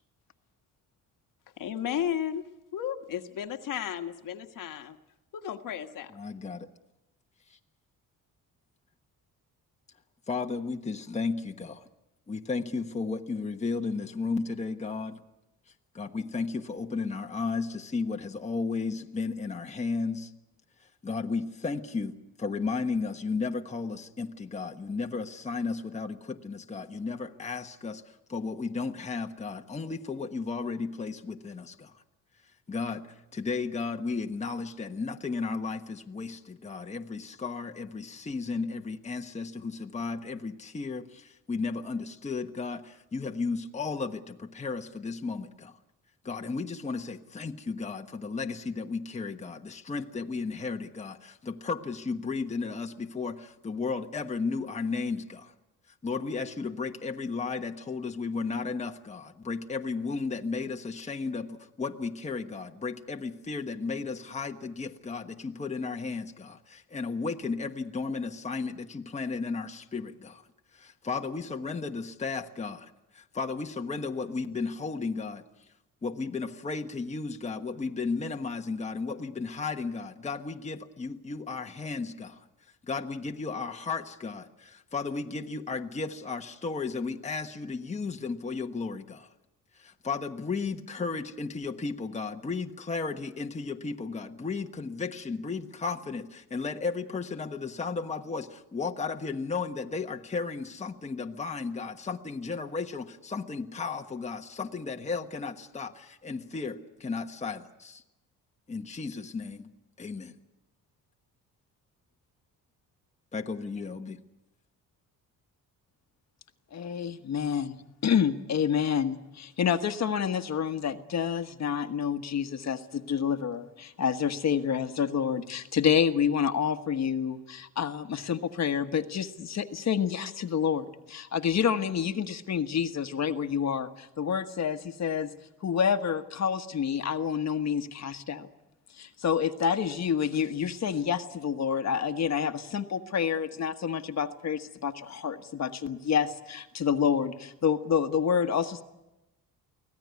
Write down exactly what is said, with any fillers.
Amen. Woo. It's been a time. It's been a time. Who's going to pray us out? I got it. Father, we just thank you, God. We thank you for what you revealed in this room today, God. God, we thank you for opening our eyes to see what has always been in our hands. God, we thank you for reminding us you never call us empty, God. You never assign us without equipping us, God. You never ask us for what we don't have, God, only for what you've already placed within us, God. God, today, God, we acknowledge that nothing in our life is wasted, God. Every scar, every season, every ancestor who survived, every tear we never understood, God, you have used all of it to prepare us for this moment, God. God, and we just want to say thank you, God, for the legacy that we carry, God, the strength that we inherited, God, the purpose you breathed into us before the world ever knew our names, God. Lord, we ask you to break every lie that told us we were not enough, God. Break every wound that made us ashamed of what we carry, God. Break every fear that made us hide the gift, God, that you put in our hands, God. And awaken every dormant assignment that you planted in our spirit, God. Father, we surrender the staff, God. Father, we surrender what we've been holding, God. What we've been afraid to use, God. What we've been minimizing, God. And what we've been hiding, God. God, we give you, you our hands, God. God, we give you our hearts, God. Father, we give you our gifts, our stories, and we ask you to use them for your glory, God. Father, breathe courage into your people, God. Breathe clarity into your people, God. Breathe conviction, breathe confidence, and let every person under the sound of my voice walk out of here knowing that they are carrying something divine, God, something generational, something powerful, God, something that hell cannot stop and fear cannot silence. In Jesus' name, amen. Back over to you, L B. Amen. Amen. You know, if there's someone in this room that does not know Jesus as the deliverer, as their Savior, as their Lord, today we want to offer you um, a simple prayer, but just say, saying yes to the Lord. Because uh, you don't need me. You can just scream Jesus right where you are. The word says, he says, whoever calls to me, I will in no means cast out. So if that is you and you're, you're saying yes to the Lord, I, again, I have a simple prayer. It's not so much about the prayers, it's about your heart. It's about your yes to the Lord. The, the, the word also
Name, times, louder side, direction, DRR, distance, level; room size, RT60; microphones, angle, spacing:
voice 1, 1.6-2.4 2.7-5.0 5.3-6.1, left 9 dB, 65° left, 6 dB, 1.5 m, -33 dB
voice 2, 6.1-6.7 7.5-7.6 10.3-11.8 12.3-15.2 15.9-20.3 20.8-32.0 32.7-45.8 46.2-55.5 56.0-70.5 70.7-75.4 76.0-82.5 82.8-89.3 89.7-108.0 108.7-109.7 110.0-110.4 113.3-114.2, left 4 dB, 20° left, 4 dB, 1.3 m, -34 dB
voice 3, 116.7-117.7 118.0-135.3 135.6-138.5 139.0-148.8, left 7 dB, 50° left, 8 dB, 1.4 m, -28 dB
24.0 x 17.0 x 9.5 m, 0.97 s
cardioid pair, 110°, 34 cm